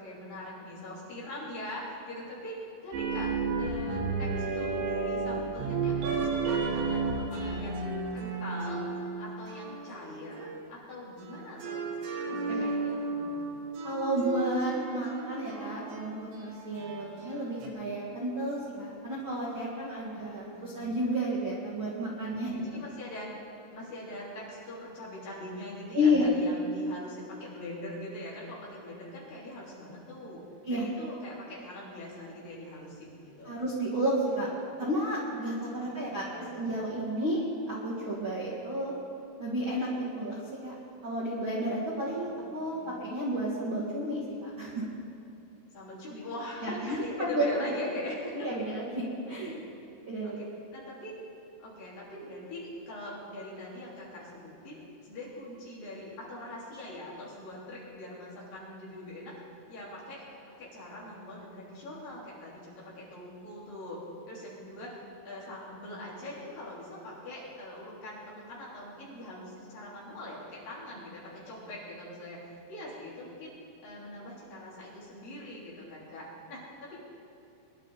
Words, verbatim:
Kebenaran nih, saus tiram ya, gitu. Tapi tadi Kak, eee, tekstur dari sambelnya nih Kakak suka Kakak apakah yang kental atau yang cair atau gimana tuh bedanya? Kalau buat makan ya Kak, atau buat bersihin liwetnya lebih suka yang kental sih Kak, karena kalau cair kan agak susah juga gitu ya Kak buat makannya. Jadi masih ada masih ada tekstur cabe-cabenya gitu ya, nggak Iya, yang dihalusin pakai blender gitu ya, kan kalau pakai blender kan kayak dihalus banget tuh. Nah iya, itu kayak pakai tangan biasa gitu ya dihalusin gitu? harus diulek sih Kak, karena nggak tahu kenapa ya Kak, sejauh ini aku coba itu lebih enak diulek sih Kak, kalau di blender itu paling aku pakainya buat sambal cumi sih Kak. Sambal cumi? Wah Ya, ini beda-beda lagi ya Kak ya? iya beda lagi, beda Oke, lagi. nah tapi oke, tapi berarti kalau dari tadi yang Kakak sebutin, sebenarnya kunci dari atau rahasia ya, atau sebuah trik biar masakan jadi lebih enak, ya pakai pakai cara manual dan tradisional, kayak tadi contoh pakai tungku tuh. Terus yang kedua, eee, sambel aja itu kalau bisa pakai, eee, ulekan-ulekan atau mungkin dihalusin secara manual ya, pakai tangan gitu ya, pakai cobek gitu misalnya. Iya sih, itu mungkin, eee, menambah cita rasa itu sendiri gitu kan, Kak. Nah, tapi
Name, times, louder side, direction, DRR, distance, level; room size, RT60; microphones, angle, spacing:
voice 1, 0.0-2.5 2.8-7.8 8.1-8.9 9.2-11.9 12.2-13.5 20.1-20.9 22.3-23.3 23.7-30.4 30.7-33.5 35.7-36.6 42.3-42.5 42.7-43.0 45.7-48.5 49.3-49.8 50.2-51.1 51.6-59.3 59.7-64.0 64.3-65.0 65.2-72.4 72.7-73.5 73.8-77.0, left 1 dB, 50° left, -7 dB, 4.7 m, -42 dB
sound 1, 2.9-10.7 11.2-17.7, right 4 dB, 70° right, 3.4 m, -33 dB
voice 2, 13.8-22.6 25.9-26.2 30.6-30.9 33.4-34.5 34.8-38.9 39.4-40.7 41.0-44.8 46.6-47.7 48.3-49.6 50.1-50.4, equal, 85° right, -7 dB, 1.1 m, -31 dB
22.5 x 11.5 x 4.1 m, 2.9 s
omnidirectional pair, 5.6 m